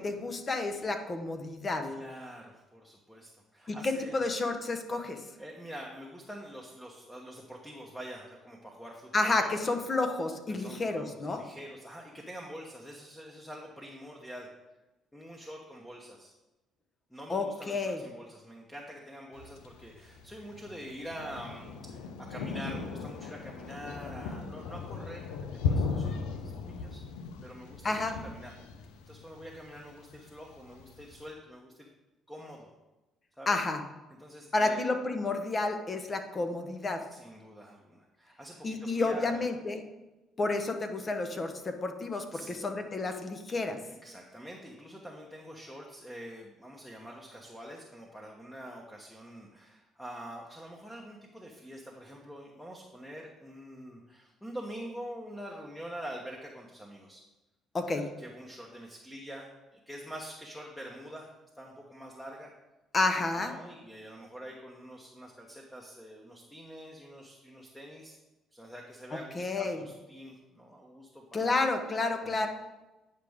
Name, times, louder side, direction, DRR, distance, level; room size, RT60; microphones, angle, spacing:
voice 1, 0.0-1.8 3.7-5.2 9.1-11.4 17.3-18.0 27.8-28.2 33.5-33.8 34.5-37.0 38.6-39.8 40.4-43.8 57.7-58.0 62.9-63.5 69.3-69.8 71.3-72.5, left 3 dB, 35° left, 7 dB, 1.1 m, -30 dB
voice 2, 1.8-4.2 5.4-9.7 10.5-14.5 15.1-16.3 17.1-28.5 29.1-31.9 32.3-32.7 33.3-33.6 34.2-34.8 36.8-39.5 42.3-42.7 44.0-57.2 57.9-61.3 61.6-62.5 63.4-68.2 68.5-71.6 72.2-72.5, equal, 5° left, 0 dB, 1.2 m, -46 dB
Thunder, 19.3-31.3, left 5 dB, 80° left, 0.6 m, -38 dB
9.5 x 5.1 x 3.6 m, 1.1 s
hypercardioid pair, 60°, 0 cm